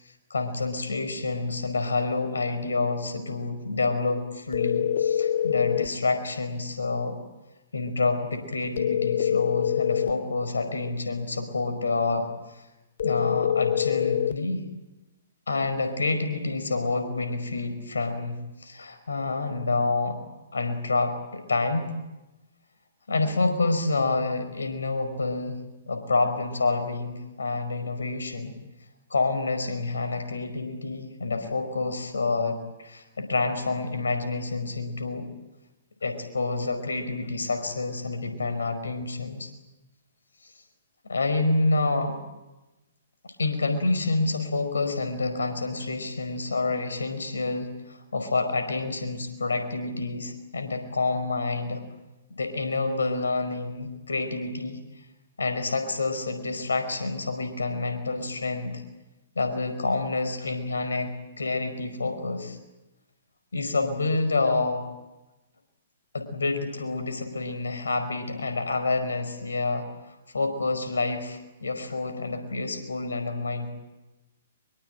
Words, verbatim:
concentrations and allow ideas to develop fully. The distractions uh, interrupt the creativity flows and the focus, attention, support uh, uh, urgently, and creativity is a work benefit from uh, and uh, untrapped time and focus uh, innovable uh, problem solving and innovation, calmness enhance creativity, and a focus uh, transform imaginations into expose uh, creativity success and depend attentions. In uh, in conclusions, a focus and the concentrations are essential of our attentions, productivities, and a calm mind. They enable learning, creativity, and success. Distractions weaken mental strength. Level calmness, enhance clarity, focus is a build. Uh, built through discipline, habit, and awareness. Yeah, focused life, effort, and a peaceful and a mind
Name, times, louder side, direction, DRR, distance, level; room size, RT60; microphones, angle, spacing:
voice 1, 0.3-7.2 7.7-12.6 13.0-14.6 15.5-20.2 20.5-21.9 23.1-25.6 25.9-28.5 29.1-35.3 36.0-39.5 41.0-42.2 43.2-51.8 52.3-54.8 55.4-58.8 59.3-62.6 63.5-64.9 66.1-69.9 70.3-73.7, left 3 dB, 80° left, 8 dB, 5.0 m, -28 dB
sound 1, 4.5-5.9 8.8-10.2 13.0-14.4, left 9 dB, 60° left, 1.0 m, -25 dB
24.0 x 23.0 x 9.0 m, 1.1 s
figure-of-eight pair, 120°, 0 cm